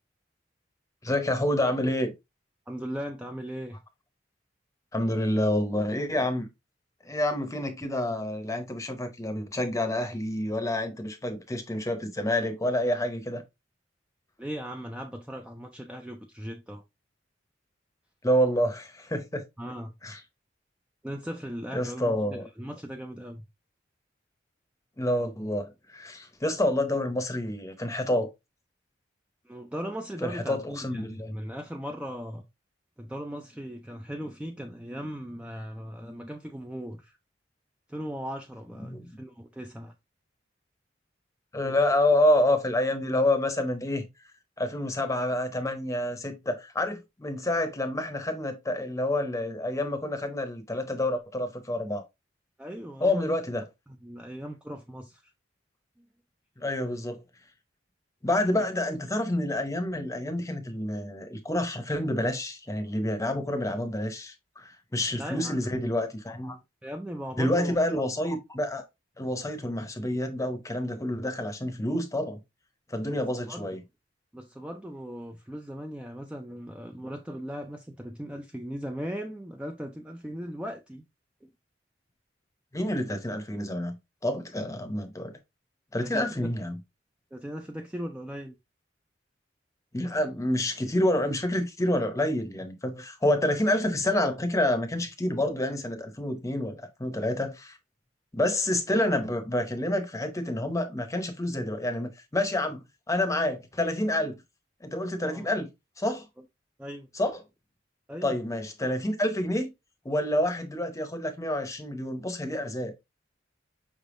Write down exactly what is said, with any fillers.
ازيك يا حود عامل ايه؟ الحمد لله، انت عامل ايه؟ الحمد لله والله. ايه يا عم؟ ايه يا عم فينك كده؟ لا انت بشوفك لا بتشجع الاهلي، ولا انت بشوفك بتشتم شويه في الزمالك، ولا اي حاجه كده. ليه يا عم؟ انا قاعد بتفرج على ماتش الاهلي وبتروجيت اهو. لا والله. اه. اتنين صفر يا للاهلي، والله اسطى. الماتش الماتش ده جامد قوي. لا والله. يا اسطى والله الدوري المصري في انحطاط. الدوري المصري في دوري انحطاط تعبان اقسم يعني، بالله. من اخر مره الدوري المصري كان حلو فيه كان ايام آه، لما كان فيه جمهور ألفين وعشرة بقى ألفين وتسعة. لا اه اه اه في الايام دي اللي هو مثلا من ايه؟ ألفين وسبعة بقى تمانية ستة، عارف من ساعه لما احنا خدنا الت... اللي هو ال- ايام ما كنا خدنا الثلاثه دوري ابطال افريقيا ورا بعض. ايوه هو من هو الوقت ده. كان ايام كرة في مصر. ايوه بالظبط. بعد بقى ده انت تعرف ان الايام الايام دي كانت ال- الكره حرفيا ببلاش، يعني اللي بيلعبوا كره بيلعبوها ببلاش، مش لا يا الفلوس اللي عم، زي دلوقتي، فاهم؟ يا ابني ما هو دلوقتي برضه. بقى الوسايط بقى الوسايط والمحسوبيات بقى والكلام ده كله دخل عشان فلوس طبعا، فالدنيا بس باظت برضه شويه. بس برضه فلوس زمان، يعني مثلا مرتب اللاعب مثلا تلاتين ألف جنيه زمان غير تلاتين ألف جنيه دلوقتي. مين اللي ثلاثين ألف جنيه زمان؟ طب آه، ما تقول يعني ثلاثين ألف تلاتين ألف، مين يا عم؟ تلاتين ألف ده كتير ولا قليل؟ لا مش كتير، ولا مش فاكر كتير ولا قليل يعني ف... هو ثلاثين ألف في السنه على فكره ما كانش كتير برضه، يعني سنه ألفين واثنين ولا ألفين وثلاثة. بس ستيل انا ب- بكلمك في حته ان هم ما كانش فلوس زي دلوقتي، يعني ماشي يا عم انا معاك ثلاثين ألف. انت قلت اه. ثلاثين ألف صح؟ ايوه. صح. ايوه. طيب ماشي ثلاثين ألف جنيه، ولا واحد دلوقتي ياخد لك مية وعشرين مليون؟ بص هي دي ارزاق.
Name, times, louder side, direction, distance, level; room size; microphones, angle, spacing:
voice 1, 1.0-2.1 4.9-6.5 7.0-13.4 18.2-19.4 20.0-20.2 21.7-22.4 25.0-28.3 30.2-31.3 38.8-39.1 41.5-44.1 44.6-52.0 53.0-53.6 56.6-57.2 58.2-66.6 67.4-68.8 69.2-72.4 72.9-73.8 82.7-84.0 84.2-85.3 85.9-86.8 89.9-97.8 98.3-104.3 104.8-105.7 106.0-106.3 107.1-107.4 108.2-109.7 110.0-112.9, left 1 dB, 15° left, 0.8 m, -28 dB
voice 2, 2.7-3.8 14.4-16.8 19.6-19.9 21.0-23.5 29.4-32.4 33.0-37.1 37.9-38.9 39.2-39.9 52.6-53.4 53.9-55.2 58.5-58.6 65.1-65.7 66.8-67.8 73.5-73.7 74.3-81.0 81.4-81.5 86.0-86.5 87.3-88.5 105.2-105.5 106.8-107.1 108.1-108.4, equal, 5° right, 0.4 m, -38 dB
5.3 x 3.5 x 2.5 m
head